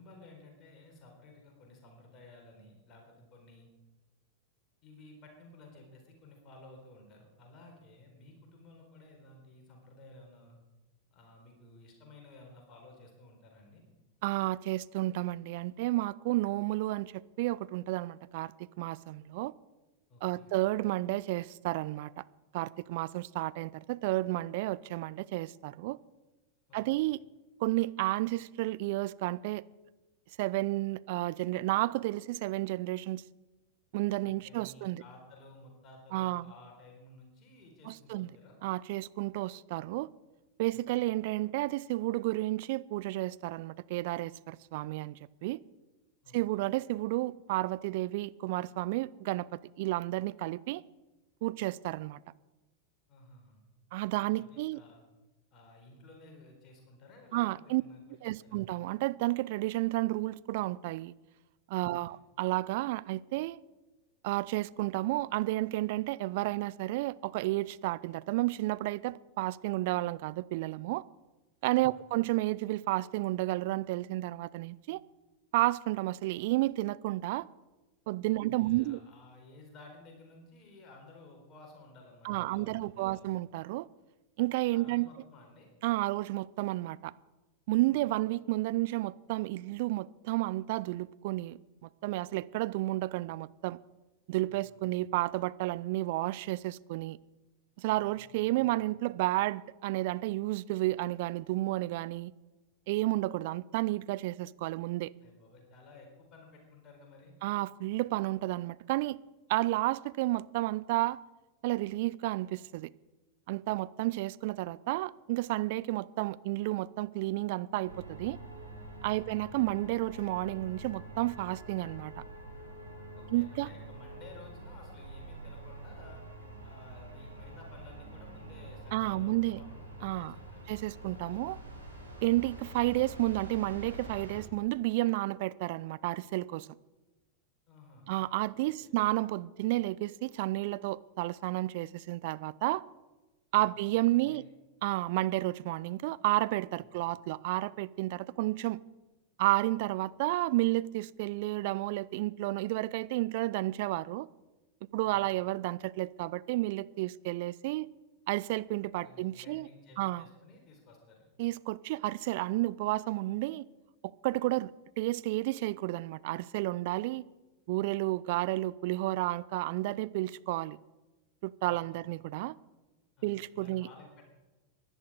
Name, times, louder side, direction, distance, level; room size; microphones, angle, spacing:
voice 1, 0.0-3.7 4.8-10.6 11.1-13.8 20.1-20.5 26.7-27.1 34.2-38.6 40.7-40.8 46.2-46.6 53.1-53.6 54.2-55.0 55.5-58.6 61.8-62.2 71.8-72.0 78.3-83.4 84.7-85.7 87.9-88.0 94.5-94.7 98.0-98.7 105.2-107.3 119.0-119.3 123.2-126.2 126.6-130.6 131.1-131.4 137.7-138.1 138.6-138.9 143.6-143.7 144.1-144.4 146.8-147.0 155.0-155.3 159.0-161.3 171.6-172.0 173.2-174.3, left 2 dB, 35° left, 4.0 m, -55 dB
voice 2, 14.2-18.5 18.8-19.5 20.2-22.2 22.5-26.0 26.7-27.2 27.6-29.6 30.4-33.2 33.9-35.0 36.1-36.5 37.9-38.3 38.6-40.1 40.6-45.6 46.3-50.8 51.4-52.2 53.9-54.8 57.3-57.8 58.2-61.1 61.7-63.6 64.2-71.0 71.6-75.0 75.5-77.5 78.1-79.0 82.2-83.9 84.4-85.1 85.8-87.1 87.7-93.8 94.3-97.2 97.8-102.3 102.9-105.1 107.4-109.2 109.5-111.2 111.6-112.9 113.5-118.4 119.0-122.1 123.3-123.7 128.9-129.6 130.0-130.3 130.7-131.6 132.2-136.7 138.1-142.8 143.5-144.4 144.8-148.8 149.4-154.3 154.9-157.9 158.3-159.7 160.0-160.3 161.4-163.7 164.0-164.7 165.0-167.2 167.7-170.8 171.4-172.5 173.2-173.9, right 18 dB, 50° right, 0.4 m, -31 dB
sound 1, 117.8-134.4, right 2 dB, 85° right, 2.8 m, -46 dB
17.0 x 11.0 x 4.9 m
figure-of-eight pair, 90°, 0 cm